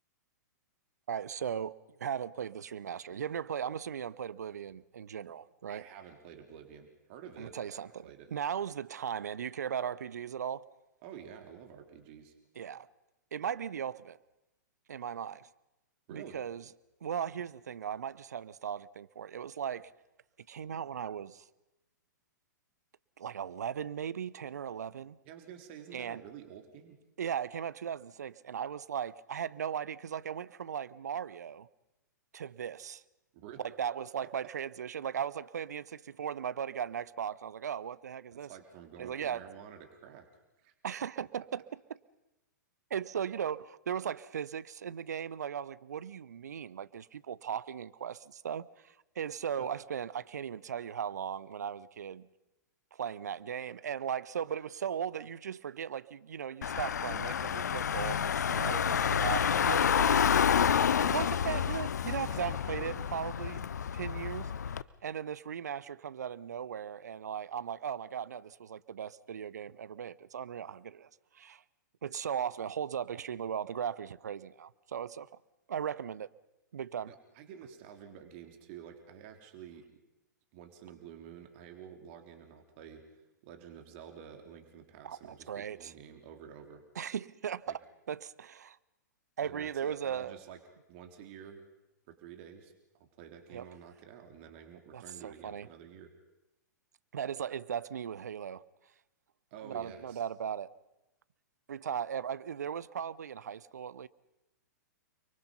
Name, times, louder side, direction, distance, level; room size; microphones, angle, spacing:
voice 1, 1.1-5.8 7.4-10.7 12.6-12.9 13.3-14.2 14.9-15.5 16.1-16.6 17.0-19.9 20.5-21.5 23.2-25.2 25.9-26.2 27.2-31.7 32.3-33.0 33.6-38.5 39.0-39.4 40.8-41.6 42.9-52.3 52.9-60.2 60.8-63.7 63.9-64.5 65.0-71.1 71.3-71.6 72.0-75.3 75.7-76.3 76.7-77.1 85.0-85.9 87.0-87.8 88.1-88.8 89.4-90.4 93.5-93.7 94.9-95.7 97.1-98.6 99.6-100.7 101.7-104.1, right 8 dB, 65° right, 0.9 m, -37 dB
voice 2, 5.7-8.3 11.0-12.3 16.1-16.4 25.3-27.0 33.3-33.6 38.3-40.3 40.6-40.7 49.6-49.7 77.1-79.8 80.5-86.8 87.7-87.8 89.4-90.6 90.9-91.7 92.1-92.7 93.0-96.1 99.5-100.2, right 8 dB, 40° right, 3.8 m, -50 dB
Car / Engine, 56.6-64.8, left 8 dB, 65° left, 0.8 m, -29 dB
30.0 x 23.5 x 5.5 m
figure-of-eight pair, 110°, 10 cm